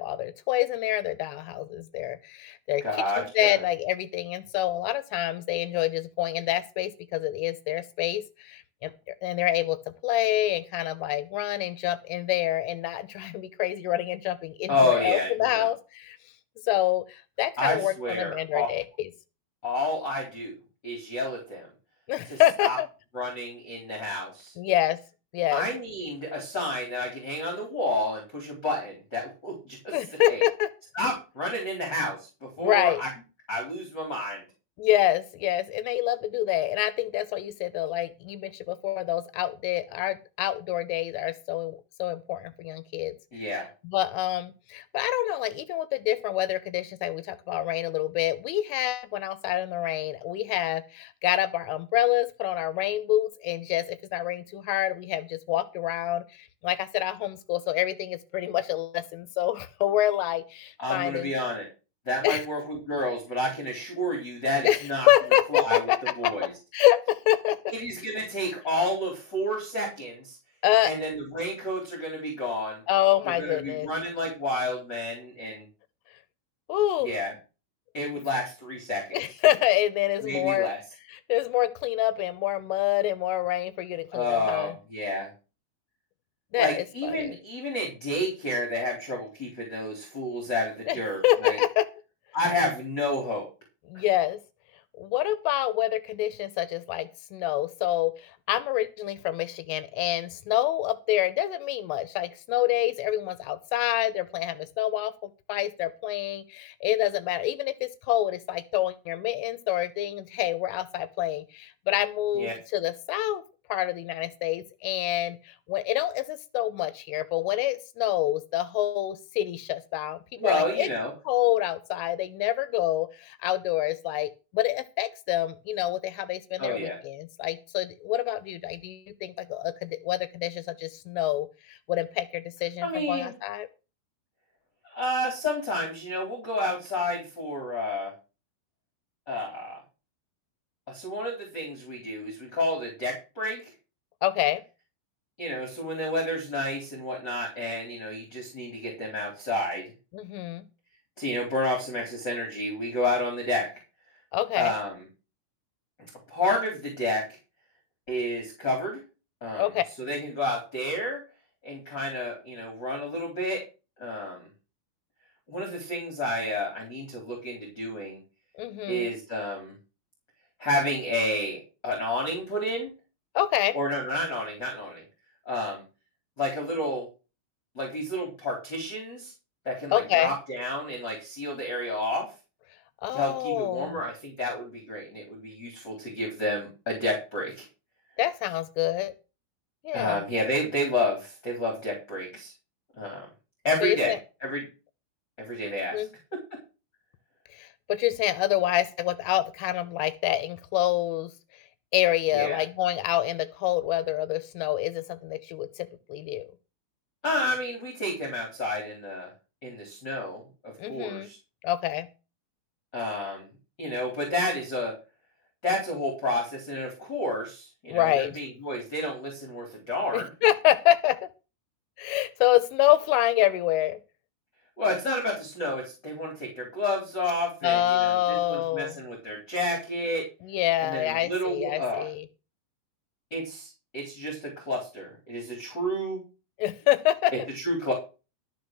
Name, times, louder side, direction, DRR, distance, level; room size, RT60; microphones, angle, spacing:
voice 1, 0.0-2.8 3.4-9.8 10.0-16.2 16.7-18.8 22.1-22.9 24.6-25.0 25.3-25.6 29.9-30.7 32.6-33.0 34.8-43.5 43.8-61.3 62.2-62.4 64.6-67.6 70.6-70.9 72.9-73.9 76.7-77.1 79.1-80.7 81.3-84.7 86.5-87.3 90.9-91.9 93.9-94.4 95.0-113.4 113.7-120.9 121.3-133.7 144.2-144.6 150.1-150.6 154.3-154.7 159.6-159.8 168.6-169.1 173.4-173.8 179.9-180.3 183.0-184.0 188.2-189.1 189.8-190.2 193.8-194.2 195.9-196.1 197.5-201.3 201.9-206.5 210.8-211.3 211.6-212.1 217.9-218.4 220.1-221.2 222.0-224.0 227.6-229.0 230.4-232.3 236.6-237.5, left 15 dB, 85° left, 14 dB, 3.3 m, -27 dB
voice 2, 2.8-3.6 14.7-15.7 17.6-18.7 19.6-20.5 20.8-21.7 22.3-22.8 23.1-24.6 25.5-30.0 30.3-30.4 30.9-32.3 32.6-33.1 33.5-34.4 43.3-43.7 60.8-61.6 62.1-65.1 65.5-65.9 66.2-66.5 67.7-70.4 70.8-72.8 73.2-75.7 77.0-77.3 77.9-79.2 80.2-80.8 84.1-85.3 86.6-91.6 92.3-93.5 112.3-112.5 120.4-121.1 126.6-127.0 132.8-133.3 134.9-138.1 139.3-139.8 140.9-143.7 145.4-149.9 151.2-153.7 154.6-154.9 156.3-157.2 158.1-159.0 159.4-159.7 160.0-161.2 161.6-163.6 164.0-164.5 165.5-168.2 168.9-169.7 170.6-172.9 173.7-175.0 175.5-175.8 176.4-177.1 177.7-179.3 179.6-182.3 183.1-187.6 189.9-192.5 193.0-193.3 193.6-194.1 194.4-194.6 195.4-196.1 202.3-202.6 207.2-209.3 209.6-211.4 212.9-213.5 213.8-214.9 215.6-220.3 224.8-228.2 228.5-230.2 230.8-232.1 233.3-236.2 237.5-237.9, left 1 dB, 25° left, 1 dB, 4.2 m, -30 dB
13.0 x 6.8 x 6.2 m, 0.31 s
omnidirectional pair, 5.6 m